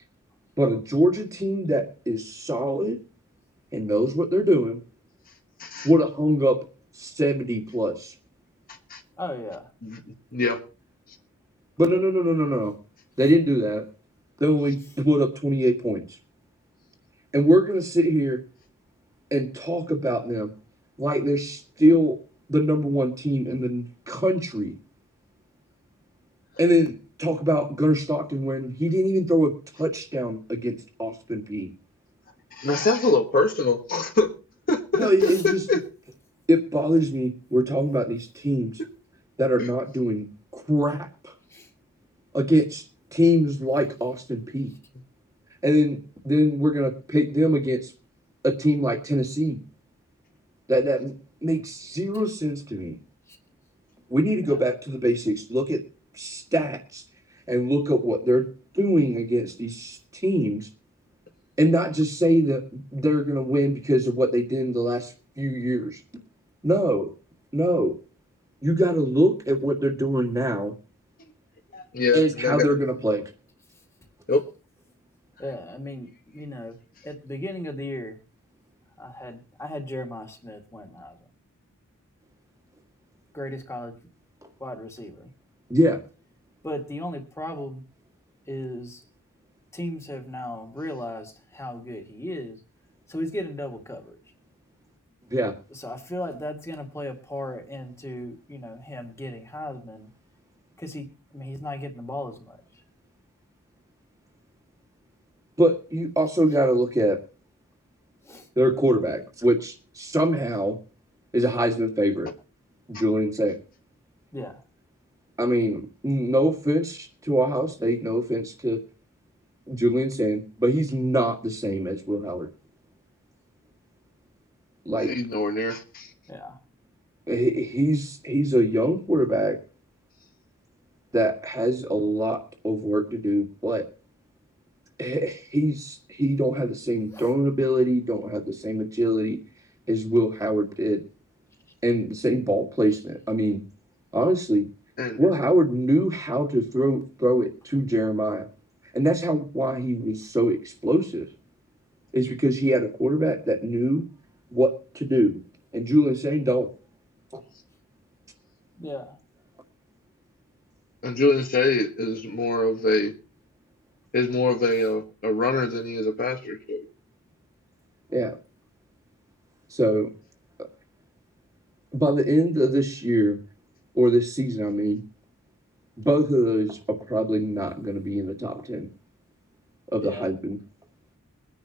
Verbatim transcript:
But a Georgia team that is solid and knows what they're doing would have hung up seventy plus. Oh, yeah. Yeah. But no, no, no, no, no, no. They didn't do that. They only put up twenty-eight points. And we're going to sit here and talk about them like they're still the number one team in the country. And then talk about Gunnar Stockton when he didn't even throw a touchdown against Austin Peay. That sounds a little personal. No, it just it bothers me. We're talking about these teams that are not doing crap against teams like Austin Peay. And then, then we're going to pick them against a team like Tennessee. That that makes zero sense to me. We need to go back to the basics, look at stats, and look at what they're doing against these teams, and not just say that they're going to win because of what they did in the last few years. No, no. You got to look at what they're doing now yeah, and how they're going to play. Yep. Yeah, I mean, you know, at the beginning of the year, I had I had Jeremiah Smith win Heisman. Greatest college wide receiver. Yeah. But the only problem is teams have now realized how good he is, so he's getting double coverage. Yeah. So I feel like that's going to play a part into, you know, him getting Heisman because he, I mean, he's not getting the ball as much. But you also got to look at their quarterback, which somehow is a Heisman favorite, Julian Saint. Yeah. I mean, no offense to Ohio State, no offense to Julian Saint, but he's not the same as Will Howard. Like he's nowhere near. Yeah. He, he's he's a young quarterback that has a lot of work to do, but he's he don't have the same throwing ability, don't have the same agility as Will Howard did, and the same ball placement. I mean, honestly, Will Howard knew how to throw throw it to Jeremiah, and that's how why he was so explosive. Is because he had a quarterback that knew what to do, and Julian Saint don't. Yeah. And Julian Saint is more of a is more of a uh, a runner than he is a passer. So. Yeah. So, uh, by the end of this year, or this season, I mean, both of those are probably not going to be in the top ten of the yeah. Heisman.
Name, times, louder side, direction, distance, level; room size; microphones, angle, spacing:
voice 1, 0.6-3.0 3.7-4.8 5.8-6.6 7.0-8.1 11.8-12.8 13.2-13.9 14.4-16.0 17.3-18.4 19.3-20.5 21.0-22.2 22.5-24.8 26.6-29.5 29.8-31.7 34.9-35.6 36.5-38.8 39.4-40.3 40.5-41.3 42.3-42.8 43.1-44.7 45.6-46.0 46.2-47.9 48.4-49.6 50.7-51.1 51.4-53.0 54.1-55.8 56.1-57.0 57.5-58.5 58.7-60.7 61.6-66.0 66.6-67.1 67.5-67.9 68.6-70.7 72.1-73.2 85.7-86.0 95.3-95.5 105.6-107.2 108.5-110.8 111.3-112.3 112.9-113.6 115.4-118.8 119.7-122.5 124.8-125.1 127.3-129.6 131.1-133.9 135.0-139.4 139.9-141.0 141.8-143.6 144.1-144.7 145.2-148.5 148.9-151.3 152.1-154.0 154.5-155.4 155.7-156.7 157.3-157.4 168.1-168.4 169.7-170.1 171.9-173.4 173.9-175.0 176.0-178.9 179.9-180.6, equal, 15° right, 1.8 m, -23 dB
voice 2, 9.2-9.7 35.3-35.4 41.5-41.7 53.3-53.4 54.5-54.6 75.4-78.2 79.0-81.2 83.3-84.0 84.6-85.3 86.6-87.8 88.5-89.0 89.7-92.6 93.1-94.2 95.7-100.1 100.8-102.6 108.2-108.5 114.3-114.6 126.3-126.6 137.1-137.3 158.8-159.2 180.0-180.3, left 1 dB, 15° left, 2.0 m, -36 dB
voice 3, 32.6-34.3 34.7-35.8 39.6-39.7 71.7-72.7 74.3-74.4 125.0-126.1 145.0-145.2 161.0-163.1 164.1-166.8, left 3 dB, 40° left, 1.3 m, -24 dB
22.5 x 10.0 x 2.9 m
head